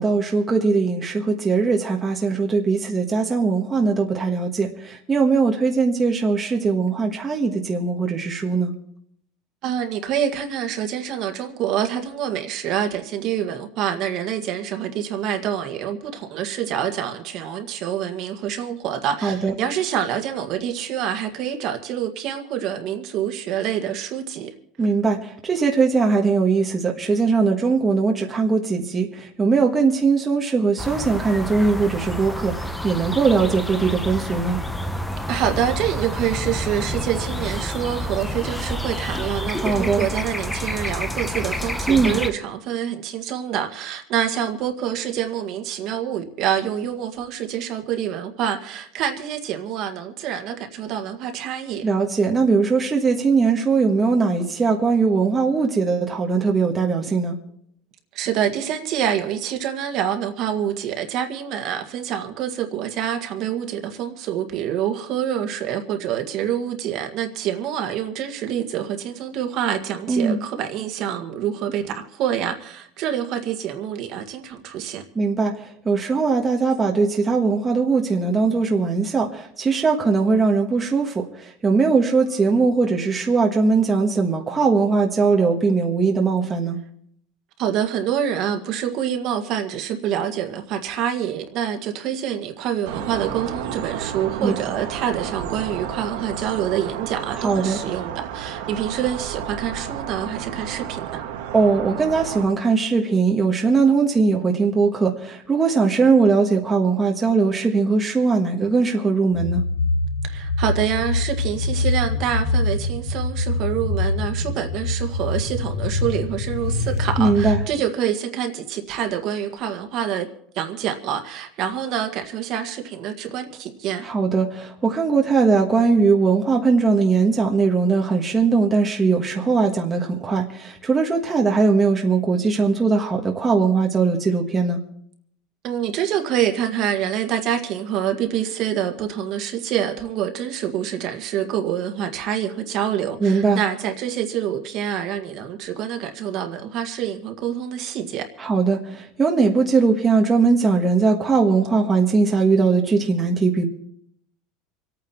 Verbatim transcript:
到说各地的饮食和节日，才发现说对彼此的家乡文化呢都不太了解。你有没有推荐介绍世界文化差异的节目或者是书呢？啊，你可以看看《舌尖上的中国》，它通过美食啊展现地域文化。那人类简史和地球脉动啊，也用不同的视角讲全球文明和生活的。好的，你要是想了解某个地区啊，还可以找纪录片或者民族学类的书籍。明白，这些推荐还挺有意思的。舌尖上的中国呢，我只看过几集，有没有更轻松、适合休闲看的综艺或者是播客，也能够了解各地的风俗呢？好的，这你就可以试试世界青年说和非正式会谈了。那不同国好的，家的年轻人聊各自的风俗和日嗯。常，氛围很轻松的。那像播客《世界莫名其妙物语》啊，用幽默方式介绍各地文化，看这些节目啊，能自然的感受到文化差异。了解，那比如说世界青年说有没有哪一期啊关于文化误解的讨论特别有代表性呢？是的，第三季啊有一期专门聊文化误解，嘉宾们啊分享各自国家常被误解的风俗，比如喝热水或者节日误解。那节目啊用真实例子和轻松对话讲解刻嗯，板印象如何被打破呀。这类话题节目里啊经常出现。明白。有时候啊，大家把对其他文化的误解呢当做是玩笑，其实啊可能会让人不舒服。有没有说节目或者是书啊专门讲怎么跨文化交流，避免无意的冒犯呢？好的，很多人啊不是故意冒犯，只是不了解文化差异，那就推荐你《跨越文化的沟通》这本书，或者 T E D 上关于跨文化交流的演讲啊，都很好的。实用的。你平时更喜欢看书呢，还是看视频呢？哦，我更加喜欢看视频，有时呢通勤也会听播客。如果想深入了解跨文化交流，视频和书啊，哪个更适合入门呢？好的呀，视频信息量大，氛围轻松，适合入门呢。书本更适合系统的梳理和深入思考，明白。这就可以先看几期 T E D 关于跨文化的讲解了，然后呢，感受一下视频的直观体验。好的，我看过 T E D 啊关于文化碰撞的演讲，内容呢很生动，但是有时候啊讲得很快。除了说 T E D，还有没有什么国际上做得好的跨文化交流纪录片呢？嗯，你这就可以看看《人类大家庭》和 B B C 的《不同的世界》，通过真实故事展示各国文化差异和交流。明白。那在这些纪录片啊，让你能直观地感受到文化适应和沟通的细节。好的，有哪部纪录片啊专门讲人在跨文化环境下遇到的具体难题，比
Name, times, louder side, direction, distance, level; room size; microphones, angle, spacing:
voice 1, 0.0-8.7 19.2-19.5 24.8-34.6 39.6-40.1 41.9-42.2 51.8-57.4 70.1-70.4 75.1-75.5 75.8-86.8 94.4-94.5 97.4-97.8 101.5-109.6 117.2-117.6 124.0-134.8 143.2-143.6 148.4-153.6, right 4 dB, 15° right, 1.3 m, -20 dB
voice 2, 9.6-24.5 35.3-51.9 58.1-75.0 87.6-101.2 110.2-120.3 120.6-124.0 135.6-148.3, right 9 dB, 45° right, 1.7 m, -26 dB
sound 1, 30.8-42.3, equal, 5° left, 0.8 m, -29 dB
sound 2, 92.9-102.5, right 9 dB, 85° right, 1.8 m, -32 dB
sound 3, 109.3-117.6, left 2 dB, 50° left, 3.5 m, -24 dB
27.0 x 9.0 x 4.5 m
cardioid pair, 160°, 0 cm